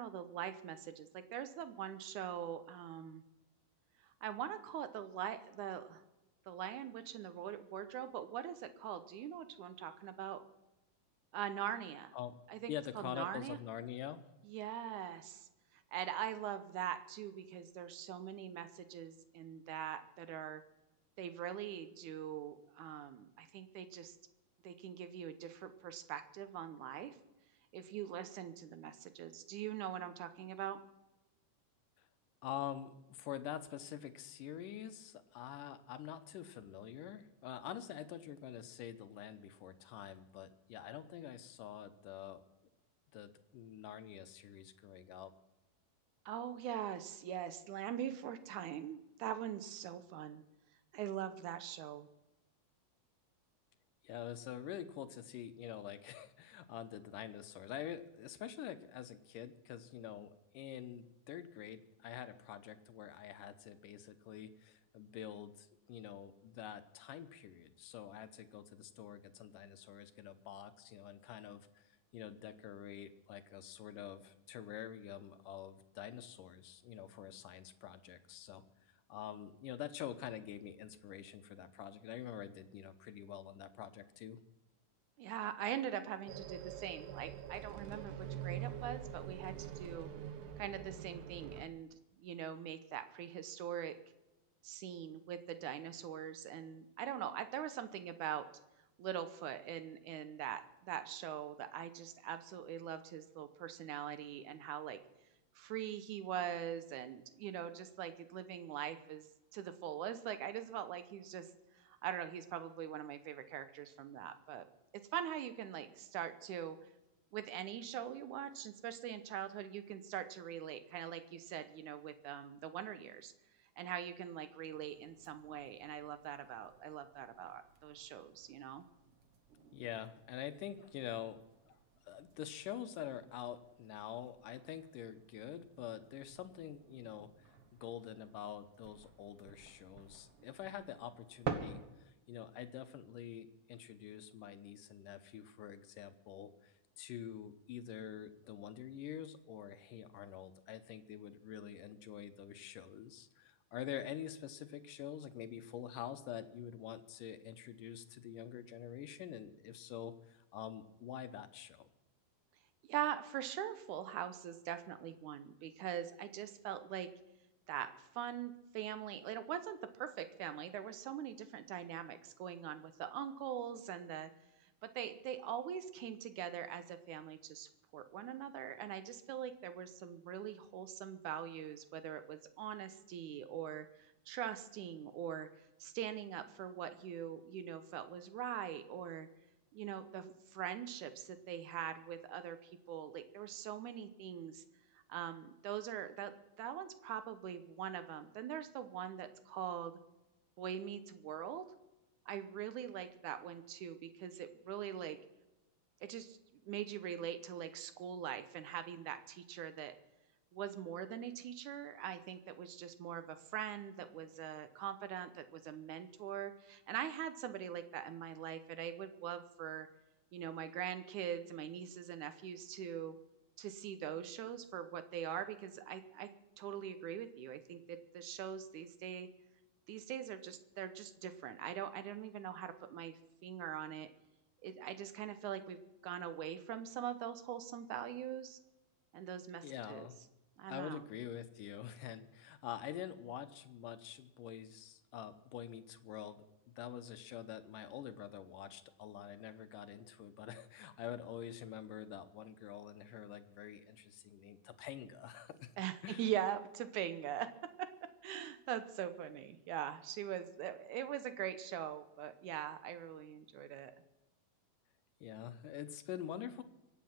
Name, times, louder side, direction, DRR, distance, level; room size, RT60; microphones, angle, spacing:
voice 1, 0.0-3.2 4.2-6.0 6.5-10.4 11.3-12.1 12.5-13.6 14.4-15.5 15.9-20.6 21.2-24.2 24.6-27.2 27.7-30.8 46.3-50.4 50.9-52.1 85.2-90.1 90.6-91.9 92.2-94.0 94.6-98.5 99.0-105.0 105.6-109.3 109.5-114.7 114.9-116.9 117.3-123.3 123.8-128.9 162.9-167.1 167.7-174.3 174.8-185.5 185.8-189.3 189.7-194.6 194.9-200.0 200.6-201.7 202.3-205.2 206.0-210.0 210.5-219.9 220.3-223.2 223.6-226.3 226.6-229.3 229.9-233.1 233.4-234.1 234.6-238.6 239.1-240.1 240.6-241.1 255.8-263.9, right 10 dB, 70° right, 11 dB, 2.2 m, -43 dB
voice 2, 12.7-14.2 32.0-32.1 32.4-42.4 43.1-45.3 54.0-78.6 79.1-84.4 129.7-131.4 131.7-131.8 132.0-137.3 137.8-161.9 239.6-240.2 240.7-246.4 246.8-255.7 256.0-256.2 265.2-266.6, left 11 dB, 75° left, 11 dB, 2.4 m, -47 dB
sound 1, 86.3-91.6, right 11 dB, 90° right, 2.7 m, -45 dB
sound 2, 124.7-141.9, right 5 dB, 55° right, 1.8 m, -51 dB
24.0 x 8.6 x 5.8 m, 0.97 s
omnidirectional pair, 4.0 m